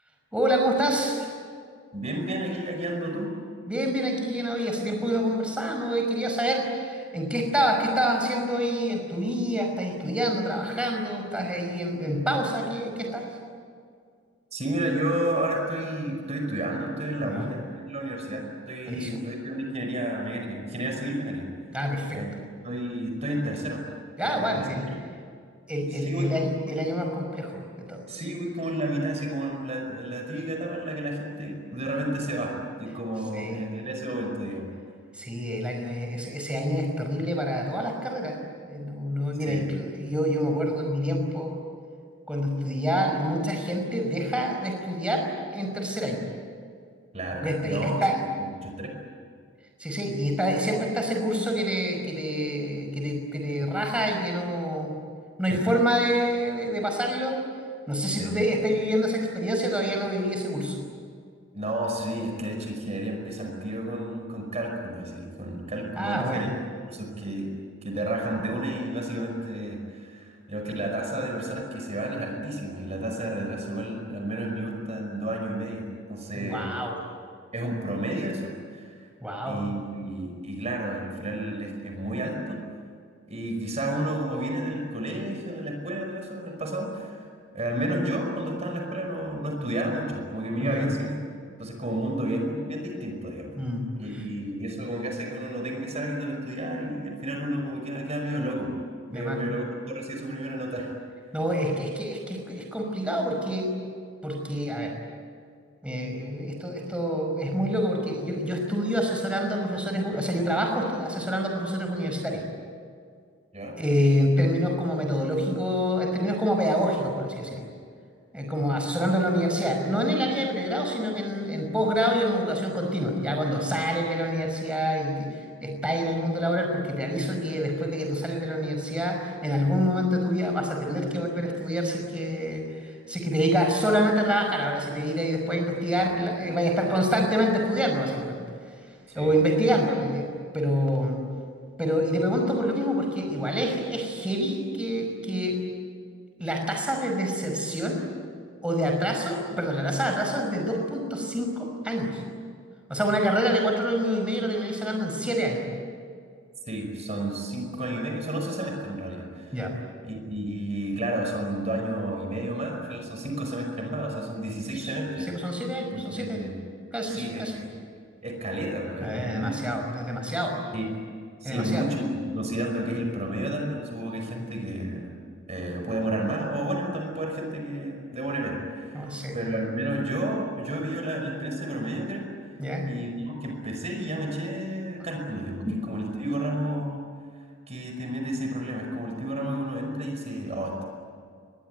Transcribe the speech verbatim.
Hola, ¿cómo estás? Bien, bien, aquí, aquí ando tú. Bien, bien, aquí bien hoy. Hace tiempo que no conversamos y quería saber en qué estabas, qué estabas haciendo hoy en tu día, estás estudiando, trabajando, estás ahí en, en pausa, ¿qué, qué estás? Sí, mira, yo ahora estoy, estoy estudiando, estoy en la U, Ya, en la universidad, estoy, buenísimo. estoy estudiando ingeniería, mecánica, ingeniería civil mecánica. Ah, perfecto. Eh, estoy, estoy en tercero, Ya, bueno, sí, así que el, el, sí, el, voy, año el año más complejo de todo. sí, voy como en la mitad, así como en la, en la típica etapa en la que la gente de repente se va. Estoy como en, en Sí, ese momento, digamos. sí, el año es- ese, ese año es terrible para todas las carreras. Eh, no- no, mira, inclu- Sí, yo, yo me acuerdo en mi tiempo, cuando estudiaba, mucha gente deja de estudiar en tercer año. Y claro, está, y no, sí, está, mucho estrés. Sí, sí, y está, siempre está ese curso que te, que te, que te, que te raja y que no, no hay forma de, de- de pasarlo. No sé si tú te, Sí. estás viviendo esa experiencia, todavía no viví ese curso. No, sí, es que de hecho ingeniería empieza al tiro con, con cálculo, así, con cálculo Ah, bueno, diferencial, cursos que, que te rajan de una y básicamente, digamos que la tasa de personas que se van es altísima y la tasa de retraso igual, al menos en mi U está en dos años y medio, entonces wow, es un promedio eso wow. y, y- y claro, al final es, es muy alto y quizás uno como viene del colegio, de la escuela, todo eso, del pasado, eh, al menos yo, cuando estaba en la escuela, no, no estudiaba mucho, como que me iba bien Mm, siempre. Entonces, como un mundo bien, bien distinto, digamos. mm. Y, y eso como que hace que uno no tenga ese hábito de estudiar y al final uno como que queda, queda medio loco, De medio, más. medio loco cuando recibe su primera nota. No, es que es, que, es, que es complicado porque, porque, a ver, eh, esto, esto es muy loco porque yo, yo estudio asesorando a profesores, o sea, yo trabajo estu- asesorando a profesores universitarios. ¿Ya? Eh, en términos como metodológicos, en términos como pedagógicos, por así decirlo, eh, como asesorando en la universidad, no en el área de pregrado, sino que en, en posgrado y en educación continua, ya cuando sales de la universidad y que estás en el mundo laboral, porque te aviso que después de que tú sales de la universidad, en algún momento de tu vida vas a tener que volver a estudiar si es que, si es que te dedicas solamente a trabajar. Ahora, si te dedicas y después a investigar, la- eh, vaya a estar constantemente estudiando, básicamente, o Sí. investigando, eh, pero... Pero, y te pregunto por lo mismo, porque igual es, es heavy que, que la tasa de deserción o de atraso, perdón, la tasa de atraso es de dos punto cinco años. O sea, una carrera de cuatro años y medio la termináis sacando en siete años. Sí, son cinco años y medio, son once semestres en realidad. Ya. Y, y claro, son dos años y medio más, al final son cinco semestres más, o sea, son dieciséis semestres. Sí, pues son siete años, son siete años. Eh, Casi, sí, casi. es, es caleta, pues, Eh, Es es, demasiado, es demasiado, Sí, es sí, demasiado. mucho, y considerando que es el promedio también, supongo que hay gente que eh, puede demorar más, o bueno, también puede haber gente que demore menos. No sé. Pero al menos yo, yo he vivido la, la experiencia promedio, creo, ¿Ya? y digamos que empecé y ya me eché cálculo, digamos, que es como el típico ramo que te mete ese problema, es como el típico ramo que uno entra y dice, oh,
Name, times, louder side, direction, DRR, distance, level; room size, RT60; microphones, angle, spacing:
voice 1, 0.3-1.3 3.7-13.3 17.2-17.5 18.9-19.2 21.7-22.2 24.2-24.9 25.7-28.2 33.3-33.6 35.2-38.4 38.6-41.5 42.3-45.3 45.5-46.2 47.4-48.1 49.8-55.0 55.4-57.4 57.9-60.8 66.0-66.5 76.3-77.0 79.2-79.6 90.6-90.9 93.6-93.9 99.1-99.4 101.3-103.7 104.2-104.9 105.8-112.4 113.8-117.6 118.3-125.3 125.6-138.4 139.1-140.3 140.5-141.2 141.8-145.6 146.4-148.0 148.6-152.2 152.9-155.7 159.5-159.7 164.8-164.9 165.3-166.5 166.9-167.5 169.0-170.5 171.4-171.8 174.3-174.4 178.9-179.4 182.6-182.9 185.7-185.8, equal, 5° right, 1 dB, 5.4 m, -27 dB
voice 2, 1.9-3.3 14.5-21.5 22.1-22.3 22.6-23.8 24.2-25.0 25.9-26.4 26.6-26.9 28.1-32.5 32.8-34.7 39.4-39.7 47.1-47.9 48.4-48.9 55.5-55.6 58.2-58.4 61.5-66.5 66.9-67.5 67.8-76.7 77.5-78.9 79.4-82.7 83.3-87.3 87.5-91.2 91.6-93.5 94.0-98.8 99.1-100.9 113.5-113.8 139.1-139.3 156.7-159.6 160.0-165.3 165.9-166.6 167.1-167.7 168.2-169.6 170.7-170.9 171.4-175.1 175.5-182.3 182.8-187.0 187.7-190.9, right 1 dB, 35° right, 3 dB, 5.3 m, -31 dB
27.5 x 22.0 x 9.3 m, 2.1 s
head